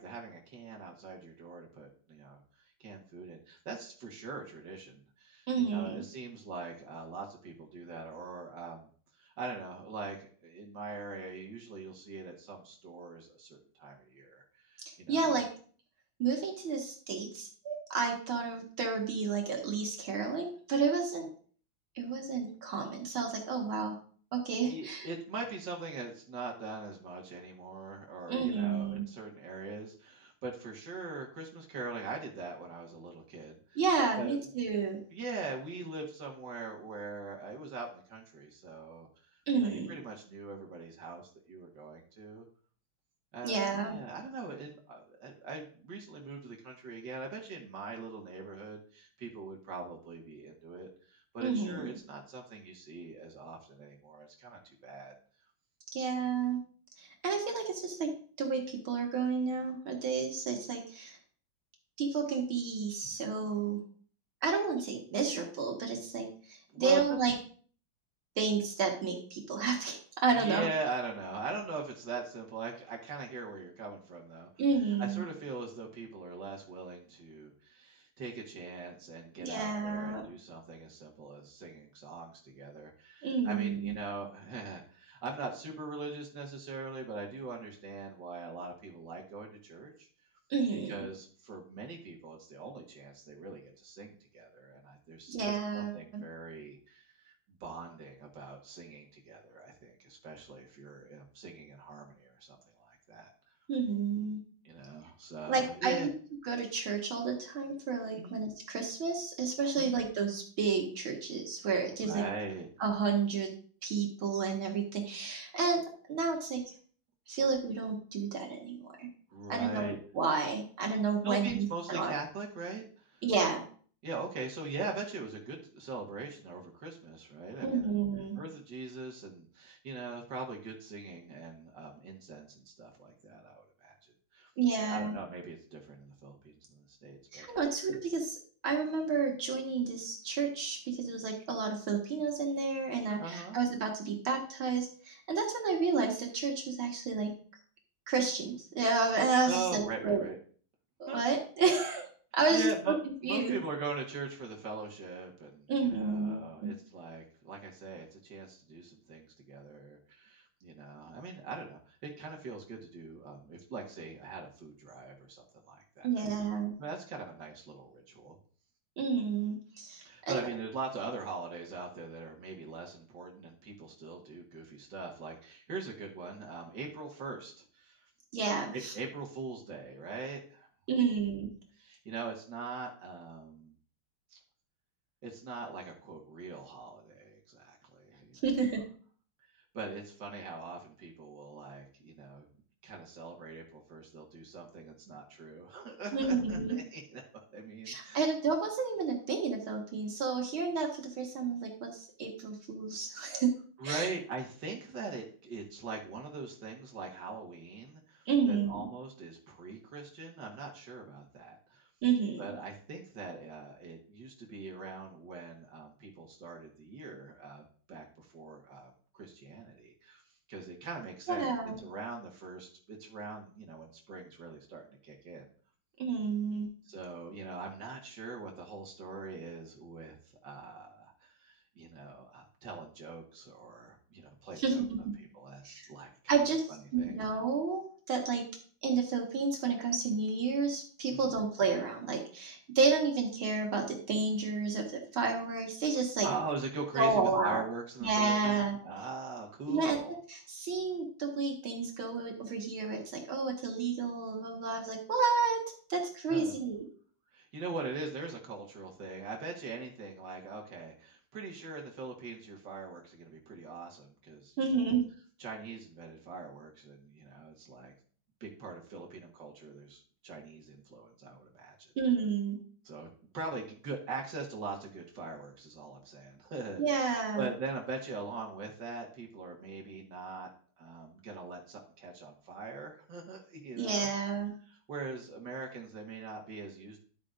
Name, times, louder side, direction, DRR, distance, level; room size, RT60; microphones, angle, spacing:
voice 1, 0.0-2.4 2.8-8.9 9.2-15.4 24.6-33.8 34.2-34.5 35.1-39.1 39.5-42.5 43.3-55.1 66.7-67.2 70.3-74.5 74.8-90.1 90.7-97.3 97.6-103.3 104.6-106.1 108.2-108.4 109.8-110.0 112.0-112.7 119.3-120.0 121.2-123.2 124.0-128.0 128.3-133.9 134.3-134.5 134.8-137.5 143.2-143.6 149.4-150.4 151.1-151.2 152.5-153.0 153.2-166.1 166.4-166.5 166.8-168.4 170.1-178.0 178.7-180.7 181.8-183.8 184.3-184.4 185.2-188.4 189.7-192.5 192.8-198.3 203.8-211.9 212.4-220.2 220.5-221.5 221.8-225.5 226.8-230.2 230.4-234.8 235.2-237.1 241.1-241.3 246.2-250.2 256.3-256.6 257.3-264.6 265.4-267.9 268.4-271.9 272.8-273.1 273.3-277.0 277.3-280.5 280.8-284.1 284.7-287.0, right 4 dB, 60° right, -1 dB, 2.1 m, -42 dB
voice 2, 5.5-6.0 14.9-15.5 16.2-21.3 22.0-24.0 24.3-25.1 28.3-29.0 33.8-35.0 39.5-39.9 43.4-44.0 51.4-52.0 55.9-56.6 57.0-58.1 58.4-61.2 62.0-63.8 64.4-67.3 68.4-70.7 74.6-75.2 79.4-80.2 83.2-83.9 90.5-91.0 95.3-96.2 103.7-104.4 105.5-106.1 106.4-112.2 112.8-113.5 113.8-116.6 117.3-119.1 119.5-122.1 123.2-123.6 127.6-128.4 134.6-135.2 137.3-138.4 138.6-147.3 148.1-150.2 151.0-152.1 152.3-152.9 153.2-153.6 155.7-156.7 166.0-166.7 169.0-170.5 178.3-178.9 180.9-181.5 188.4-188.8 196.1-196.8 197.9-203.5 203.8-204.1 208.3-208.9 212.0-212.4 221.4-221.8 226.0-226.7 234.6-235.0 235.6-235.9 236.3-236.6 236.9-238.4 238.8-246.3 247.0-247.6 248.0-248.7 249.7-250.0 250.3-255.6 255.9-256.8 264.6-265.0 272.0-272.6 276.8-277.5 283.8-284.5, right 5 dB, 75° right, 1 dB, 2.4 m, -31 dB
12.0 x 8.5 x 2.5 m, 0.44 s
omnidirectional pair, 2.3 m